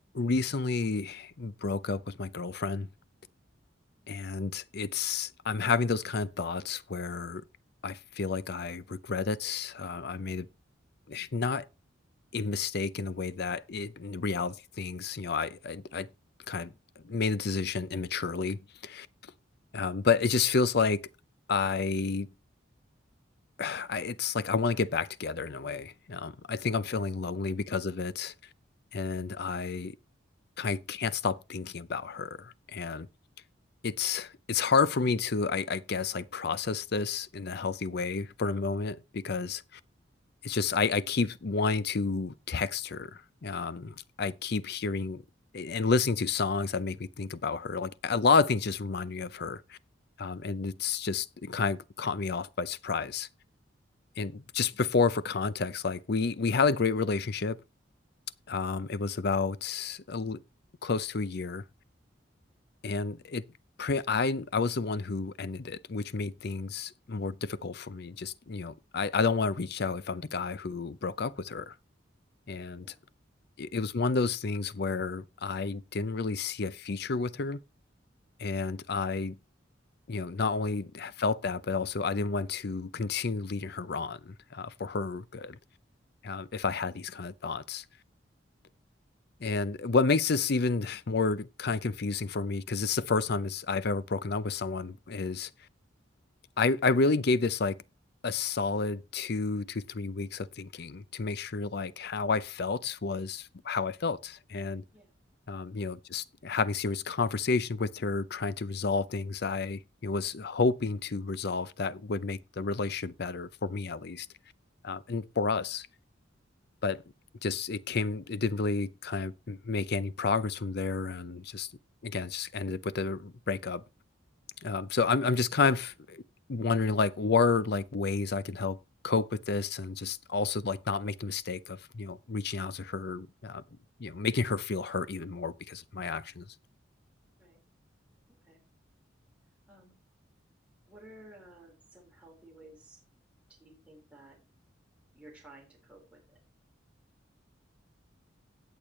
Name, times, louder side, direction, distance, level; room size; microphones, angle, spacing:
voice 1, 0.1-2.9 4.1-7.4 7.8-10.5 11.1-11.7 12.3-16.1 16.5-16.7 17.0-19.1 19.7-21.0 21.5-22.3 23.6-28.3 28.9-30.0 30.6-33.1 33.8-39.6 40.4-45.2 45.5-49.8 50.2-53.3 54.2-57.6 58.5-60.4 60.8-61.6 62.8-63.5 63.8-71.7 72.5-72.9 73.6-77.6 78.4-79.4 80.1-85.6 86.2-87.8 89.4-95.5 96.6-97.8 98.2-104.8 105.5-114.3 114.8-115.9 116.8-117.0 117.4-121.7 122.0-123.8 124.6-126.2 126.5-128.8 129.0-133.6 134.0-136.4, left 4 dB, 55° left, 0.6 m, -30 dB
voice 2, 26.6-27.1 28.8-28.9 72.5-73.0 104.9-105.1 137.4-137.6 138.3-138.7 139.7-140.0 140.9-143.0 143.5-144.4 145.1-146.4, right 1 dB, 5° right, 4.6 m, -56 dB
17.5 x 6.7 x 3.2 m
head